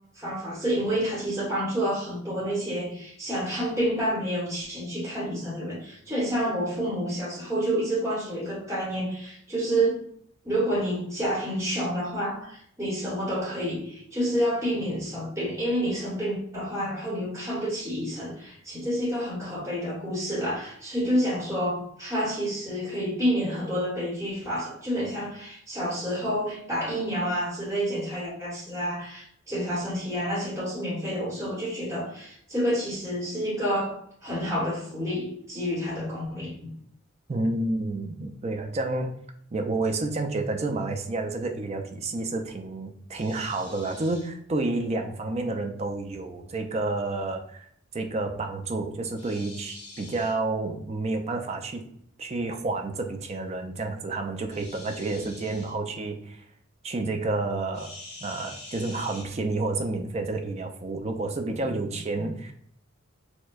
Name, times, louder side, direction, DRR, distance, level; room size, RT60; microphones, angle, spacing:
voice 1, 0.1-10.1 10.4-36.7, equal, 15° right, -7 dB, 1.0 m, -29 dB
voice 2, 37.3-39.2 39.5-51.8 52.2-56.4 56.8-57.9 58.2-62.5, right 2 dB, 30° right, 4 dB, 0.4 m, -30 dB
sound 1, 43.1-44.3 49.2-50.4 54.5-55.7 57.7-59.3, left 2 dB, 30° left, 1.2 m, -45 dB
4.5 x 2.2 x 2.3 m, 0.67 s
head